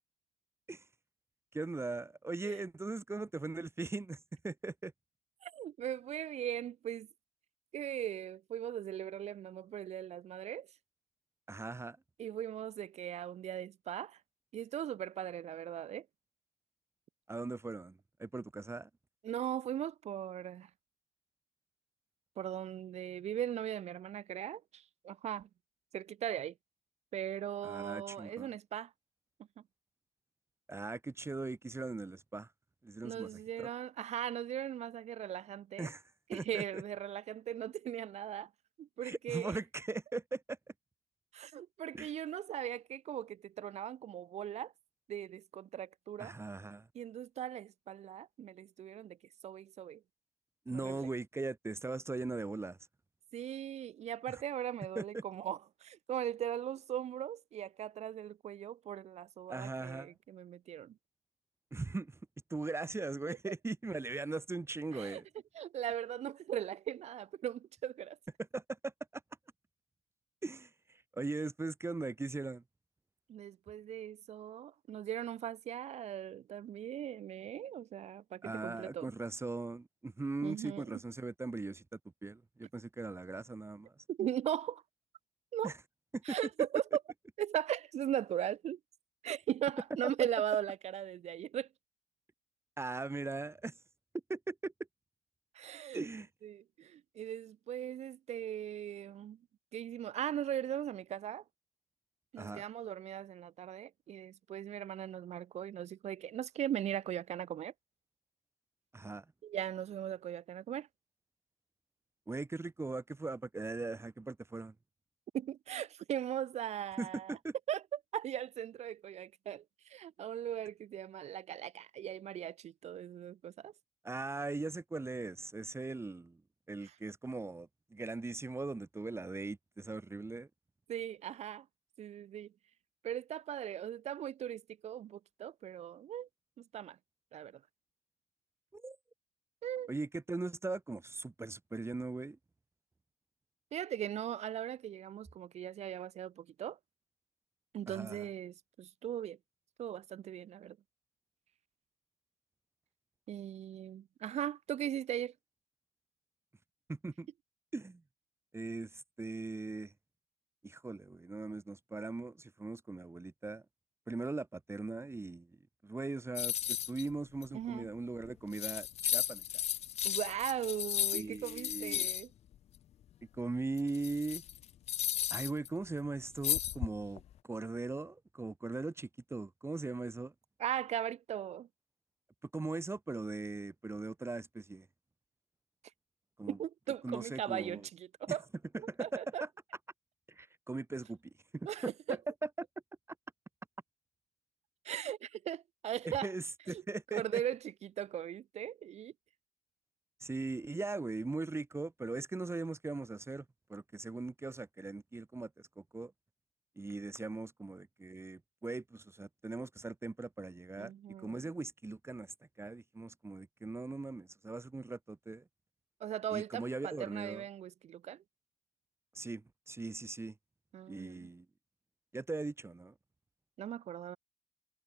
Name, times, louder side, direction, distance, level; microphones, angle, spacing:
voice 1, 1.5-4.9 11.5-12.0 17.3-18.9 27.6-28.5 30.7-32.5 32.8-33.7 35.8-36.0 36.3-36.8 39.0-40.6 41.9-42.1 46.2-46.9 50.6-52.8 54.3-54.4 54.9-55.2 59.5-60.1 61.7-62.2 62.5-65.2 68.5-69.2 70.4-72.6 78.4-83.9 85.6-85.7 86.1-86.2 92.8-93.7 94.3-94.7 95.9-96.3 102.4-102.6 108.9-109.2 112.3-114.7 117.0-117.5 124.0-126.4 126.7-130.5 138.7-139.0 139.9-142.4 147.9-148.3 156.9-157.3 157.7-158.0 158.5-159.9 160.6-163.6 164.1-165.6 165.8-169.6 171.1-172.1 173.4-174.4 175.3-180.3 182.5-184.9 186.4-186.6 187.0-187.9 188.3-188.4 188.9-189.0 189.4-189.5 190.3-191.2 191.5-191.9 192.6-192.7 196.0-197.4 200.2-205.5 205.8-206.1 206.8-210.9 211.2-215.4 216.3-217.4 219.1-220.3 220.9-221.4 222.1-222.9, right 3 dB, 20° right, 1.6 m, -40 dB
voice 2, 5.4-7.1 7.7-10.7 12.2-14.2 14.5-16.1 19.2-20.7 22.4-25.5 25.9-26.5 27.1-28.9 33.0-35.9 36.3-38.5 38.8-39.5 41.3-44.7 45.1-46.3 46.9-49.2 49.4-50.0 50.8-51.1 53.3-61.0 63.3-63.5 64.9-65.2 65.5-68.2 73.3-79.1 80.4-81.0 84.1-84.8 85.5-85.7 86.2-87.0 87.4-88.8 89.2-91.7 95.5-96.1 96.4-99.4 99.7-101.4 102.3-107.7 109.4-110.9 115.3-117.4 117.7-117.8 118.1-123.7 126.8-126.9 130.9-131.7 132.0-132.5 133.0-136.3 136.6-137.0 137.3-137.6 139.6-139.9 143.7-146.8 147.7-149.4 149.8-150.8 153.3-155.3 167.5-167.9 170.0-172.3 180.6-181.7 186.5-188.4 188.8-189.4 191.6-192.2 194.8-196.3 197.1-199.1 210.8-211.4 216.0-218.2 220.7-221.3 223.6-224.2, right 10 dB, 65° right, 1.0 m, -39 dB
sound 1, 166.4-167.1 167.4-167.5 168.2-168.3 168.5-172.2 173.8-175.7 176.4-177.2, left 11 dB, 60° left, 0.4 m, -34 dB
cardioid pair, 75°, 12 cm